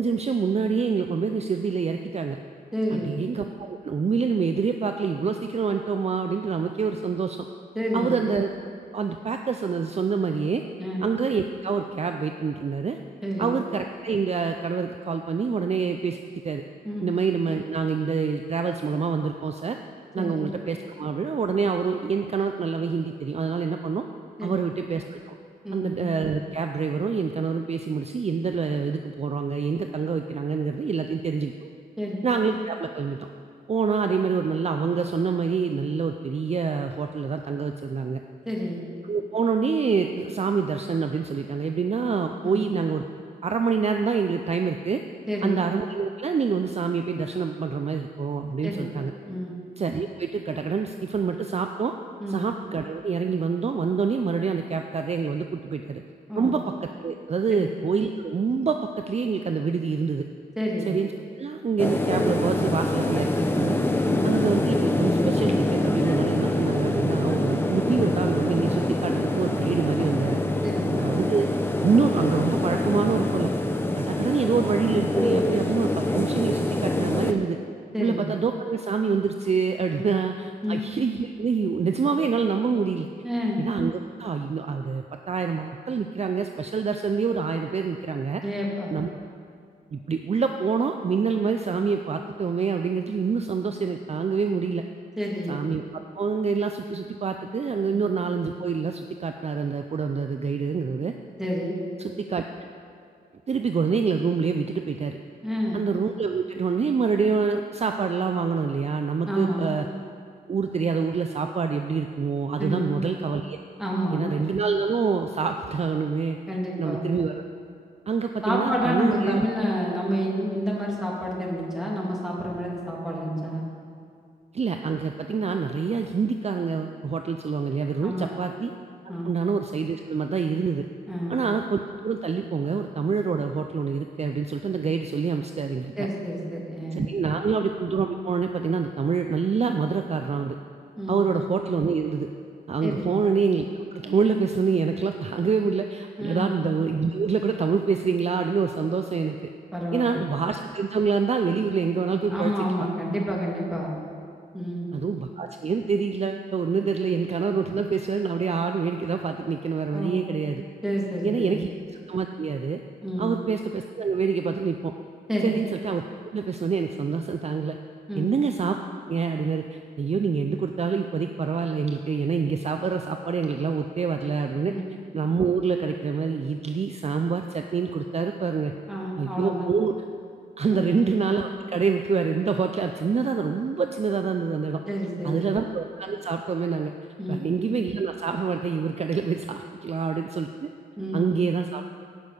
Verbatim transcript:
அஞ்சு நிமிஷம் முன்னாடியே எங்கள கொண்டு போய் ஷிர்டில இறக்கிட்டாங்க. சரிங்க. அடேங்கப்பா! உண்மையிலே நம்ம எதிரே பார்க்கல. இவ்ளோ சீக்கிரம் வந்துட்டோமா? அப்டின்ட்டு நமக்கே ஒரு சந்தோஷம். அவரு சரிங்க. அந்த அந்த பேக்கர் சொன்னது சொன்ன மாரியே, அ. அங்க எங்களுக்காக ஒரு கேப் வெயிட் பண்ணிட்டு இருந்தாரு. சரி. அவரு கரெக்ட்டா எங்க கணவருக்கு கால் பண்ணி உடனே பேசிட்டாரு. இந்த ம். மாரி நம்ம நாங்க இந்த டிராவல்ஸ் மூலமா வந்திருக்கோம் சார். நாங்க சரிங்க. உங்கள்ட்ட பேசலாமா? அப்டின்னு உடனே அவரு என் கணவருக்கு நல்லாவே ஹிந்தி தெரியும். அதனால என்ன பண்ணோம், அவர சரி. விட்டே பேச விட்டோம். அந்த ம். ட கேப் டிரைவரும் என் கணவரும் பேசி முடிச்சு, எந்த ல இதுக்கு போறாங்க, எங்க தங்க வைக்கிறாங்கங்கிறது எல்லாத்தையும் தெரிஞ்சுக்கிட்டோம். சரி. நாங்களும் கேப்ல கிளம்பிட்டோம். போனா அதே மாரி ஒரு நல்ல அவங்க சொன்ன மாரி நல்ல ஒரு பெரிய ஹோட்டல்ல தான் தங்க வச்சிருந்தாங்க. சரி. அங்க போனோனே சாமி தர்ஷன் அப்டின்னு சொல்லிட்டாங்க. எப்டின்னா, போய் ம். நாங்க ஒரு அரை மணி நேரம் தான் எங்களுக்கு டைம் இருக்கு. அந்த சரிங்க. அரை மணி நேரத்துல நீங்க வந்து சாமிய போய் தரிசனம் பண்ற மாரி இருக்கும் அப்டின்னு சரிங்க. சொல்ட்டாங்க. ம். சரி போயிட்டு கடகடன்னு டிஃபன் மட்டும் சாப்ட்டோம். ம். சாப்ட்டு கடகடன்னு இறங்கி வந்தோம். வந்தோனே மறுபடியும் அந்த கேப்காரரே எங்கள வந்து கூட்டு போயிட்டாரு. ஓ! ரொம்ப பக்கத்துலயே. அதாவது சரி. கோயிலுக்கு ரொம்ப பக்கத்திலேயே எங்களுக்கு அந்த விடுதி இருந்தது. சரிங்க. சரின்னு சொல்லிட்டு இங்கேருந்து கேப்ல பர்ஸ் வாசலுக்குள்ள இறக்கி விட்டுட்டு, அங்க வந்து எங்களுக்கு வந்து ஸ்பெஷல் டிக்கெட் அப்டின்னு ஒண்ணு இருக்கு. அவங்க ரிவ்யூ தான் அங்க வந்து எங்கள சுத்தி காட்டுறதுக்கு ஒரு கைடு மாரி வந்தாரு. சரிங்க. வந்து இன்னும் அங்க ரொம்ப பழக்கமான ஒரு கோயில். சட்டுன்னு ஏதோ ஒரு வழியில இருக்கு அப்டி அப்டின்னு ஒரு பத்து நிமிஷம் எங்கள சுத்தி காட்டுன மாரி இருந்தது. உள்ள பார்த்தா, சரிங்க. "தோ பாருங்க சாமி வந்துருச்சு" அப்டின்னா, ம். ஐய்யய்யோ! நிஜமாவே என்னால நம்ப முடியல. ஏன்னா அ. அங்க வந்து அ ஒரு பத்தாயிரம் மக்கள் நிக்கிறாங்க. ஸ்பெஷல் தர்ஷன்லயே ஒரு ஆயிரம் பேர் நிக்கிறாங்க. அடேயப்பா! நம் இப்டி உள்ள போனோம், மின்னல் மாரி சாமிய பார்த்துட்டோமே அப்டிங்கிறதுல இன்னும் சந்தோஷம் எனக்கு தாங்கவே முடியல. சரிங்க. சாமிய பார்த்தோம். அங்க எல்லாம் சுத்தி சுத்தி பார்த்துட்டு, அங்க இன்னொரு நாலு, அஞ்சு கோயில்லாம் சுத்தி காட்டுனாரு அந்த கூட வந்தவரு கைடுங்கிறவரு. சரி. சுத்தி காட்டிட்டு, திருப்பி கொண்டு வந்து எங்கள ரூம்லயே விட்டுட்டு போயிட்டாரு. அந்த அ. ரூம்ல விட்டுட்டோனே மறுபடியும் சாப்பாடுலாம் வாங்கணும் இல்லையா? நமக்கு ஆமா. அ ஊர் தெரியாத ஊர்ல சாப்பாடு எப்டி இருக்குமோ? அதுதான் ம். முதல் கவலையே. ஆமா. ஏன்னா ரெண்டு நாள்னாலும் சாப்ட்டாகணுமே! கண்டிப்பா. நம்ம திரும்பி வர அங்க பார்த்தீங்கன்னா, சாப்பாடுலாம் நம்ம தண்ணீரே தமிழ்ல நம்ம இந்த மாரி சாப்பாடு தான் இருந்துச்சா? நம்ம சாப்பிடுற மாரி அந்த சாப்பாடு இருந்துச்சா? இல்ல. அங்க பார்த்தீங்கன்னா, நெறைய ஹிந்திக்காரங்க ஹோட்டல் சொல்லுவாங்க இல்லையா? வெறும் ஆமா. சப்பாத்தி, ஆ. அதுக்குண்டான ஒரு சைட் டிஷ் இந்த மாரி தான் இருந்தது. ஆனா, அ. கொஞ்சம் தூரம் தள்ளி போங்க. ஒரு தமிழரோட ஹோட்டல் ஒண்ணு இருக்கு அப்டின்னு சொல்லிட்டு அந்த கைடு சொல்லி அனுப்பிச்சுட்டாரு எங்ககிட்ட. சரி, சரி, சரி. சரி அ. நாங்களும் அப்டி கொஞ்ச தூரம் அப்டி போனோனே பார்த்தீங்கன்னா, அந்த தமிழ் நல்லா மதுரக்காரர் தான் அவரு. ம். அவரோட ஹோட்டல் ஒண்ணு இருந்தது. அங்க சரி. போனோனே எங்களுக்கு அப்டி தமிழ்ல பேசனோனே எனக்கெல்லாம் தாங்கவே முடியல. அடடா! இந்த அ. ஊ இந்த ஊர்ல கூட தமிழ் பேசுறீங்களா? அப்டின்னு ஒரு சந்தோஷம் எனக்கு. ஏன்னா, பரவால்ல. பாஷை தெரிஞ்சவங்களா இருந்தா வெளியூர்ல எங்க வேணாலும் போய் ஆமா, ஆமா. பொழச்சுக்கலாம். கண்டிப்பா, கண்டிப்பா. ம். அதுவும் பாஷையும் தெரியல, ஒண்ணும் தெரியல. என் கணவர் மட்டும் தான் பேசுவாரு. நான் அப்டியே ஆடி வேடிக்கை தான் பார்த்துட்டு நிக்கணும். வேற ம். வழியே கிடையாது. சரி, சரி, ஏன்னா, எனக்கு சரி. ஹிந்தி சுத்தமா தெரியாது. அவர் ம். பேச பேச நாங்க வேடிக்கை பார்த்துட்டு நிப்போம். சரின்னு சரி. சொல்லிட்டு அவர் தமிழ்ல பேசினோனே எனக்கு சந்தோஷம் தாங்கல. "என்னங்க ம். சாப்பிடுறீங்க?" அப்டின்னாரு. "ஐயோ! நீங்க எது குடுத்தாலும் இப்போதைக்கு பரவால்ல எங்களுக்கு. ஏன்னா, இங்க சாப்பிடுற சாப்பாடு எங்களுக்கெல்லாம் ஒத்தே வரல" அப்டின்னு ம். நம்ம ஊர்ல கிடைக்கிற மாரி இட்லி, சாம்பார், சட்னின்னு குடுத்தாரு பாருங்க. ஆ ஐயோ! அவ்வளோதாங்க. மூணு அந்த ம். ரெண்டு நாளா வந்து கடைய விட்டு வேற எந்த ஹோட்டலும் அது சின்னதா தான் ரொம்ப சின்னதா தான் இருந்தது அந்த இடம். சரி, சரி, அதுல தான் சரி. போய் உட்காந்து சாப்ட்டோமே நாங்க. வேற ம். எங்கேயுமே இல்ல நான் சாப்பிட மாட்டேன். இவர் கடையில போய் சாப்பிட்டுக்கலாம் அப்டின்னு சொல்லிட்டு, ம். அங்கேயே தான் சாப்ட்டோம்.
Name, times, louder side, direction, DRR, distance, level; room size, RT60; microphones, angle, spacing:
voice 1, 0.0-2.4 2.9-7.4 7.9-8.5 8.9-10.6 11.0-13.0 13.4-16.2 16.4-16.6 17.0-19.8 20.1-24.0 24.4-25.3 25.7-31.7 32.2-33.3 33.7-38.2 39.0-43.0 43.4-45.0 45.4-49.1 49.8-51.9 52.3-56.0 56.4-60.2 60.9-63.8 64.2-70.4 71.0-71.5 71.8-73.5 73.9-77.6 78.0-83.1 83.6-88.4 88.9-89.1 89.9-94.8 95.5-95.8 96.2-101.1 102.0-102.4 103.5-105.2 105.7-109.9 110.5-113.6 114.1-116.4 116.8-117.4 118.1-119.5 124.5-128.7 129.2-130.9 131.3-136.1 136.9-140.6 141.1-142.3 142.7-149.4 149.9-152.5 154.9-160.6 161.2-161.7 162.1-162.8 163.2-164.9 165.4-166.0 166.3-167.8 168.2-168.8 169.1-174.7 175.1-178.7 179.2-179.9 180.6-184.8 185.2-186.9 187.3-190.7 191.1-191.8, right 5 dB, 40° right, 6 dB, 0.4 m, -26 dB
voice 2, 2.7-3.1 7.7-8.2 10.8-11.0 13.2-13.5 16.8-17.1 20.2-20.5 24.4-24.6 25.6-25.9 32.0-32.2 38.5-38.8 42.4-42.6 45.3-45.6 48.6-48.9 49.3-49.5 52.2-52.4 56.3-56.5 57.5-57.7 60.6-60.9 64.0-64.2 70.6-71.0 77.9-78.2 80.0-80.1 80.6-80.9 83.2-83.6 88.4-88.9 95.2-95.6 97.9-98.0 101.4-101.8 105.4-105.8 109.2-109.6 112.6-113.1 113.8-114.2 116.5-117.0 118.4-123.6 128.0-128.3 129.1-129.3 131.1-131.4 136.0-137.1 141.0-141.2 142.8-143.1 146.2-146.4 149.7-150.2 152.3-153.9 154.5-154.9 159.9-160.2 160.8-161.6 163.0-163.4 165.3-165.6 168.1-168.3 174.6-174.8 178.9-179.7 180.7-180.9 184.9-185.5 187.2-187.4 191.0-191.2, equal, 5° right, -4 dB, 2.5 m, -29 dB
sound 1, 61.8-77.3, left 1 dB, 15° left, 0.7 m, -25 dB
11.5 x 6.3 x 8.4 m, 2.3 s
wide cardioid pair, 130°, 17 cm